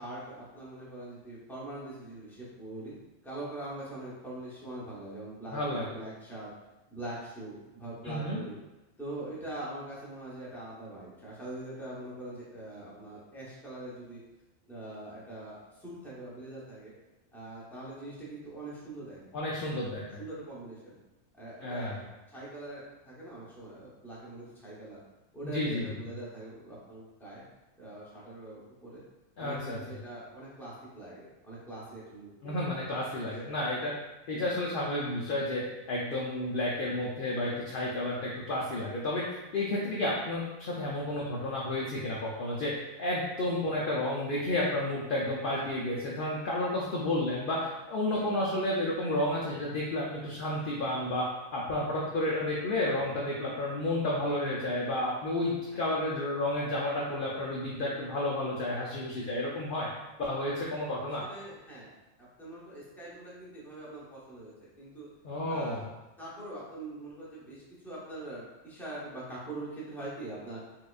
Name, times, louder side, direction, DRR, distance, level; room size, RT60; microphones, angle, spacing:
voice 1, 0.0-2.9 3.2-6.5 6.9-8.6 9.0-14.2 14.7-16.9 17.3-19.3 19.6-19.8 20.2-21.0 21.3-25.0 25.3-27.5 27.8-29.0 29.4-32.9 33.5-33.6 34.3-34.6 39.8-40.1 48.2-48.3 55.7-55.9 61.2-61.9 62.2-65.1 65.5-65.8 66.2-70.6, right 1 dB, ahead, -8 dB, 0.7 m, -43 dB
voice 2, 5.5-5.8 8.0-8.4 19.3-20.0 21.6-22.0 25.4-26.0 29.4-29.8 32.4-33.9 34.3-39.2 39.5-51.3 51.5-59.9 60.2-61.2 65.2-65.8, left 1 dB, 65° left, -4 dB, 0.5 m, -31 dB
4.4 x 2.3 x 2.4 m, 1.1 s
omnidirectional pair, 1.4 m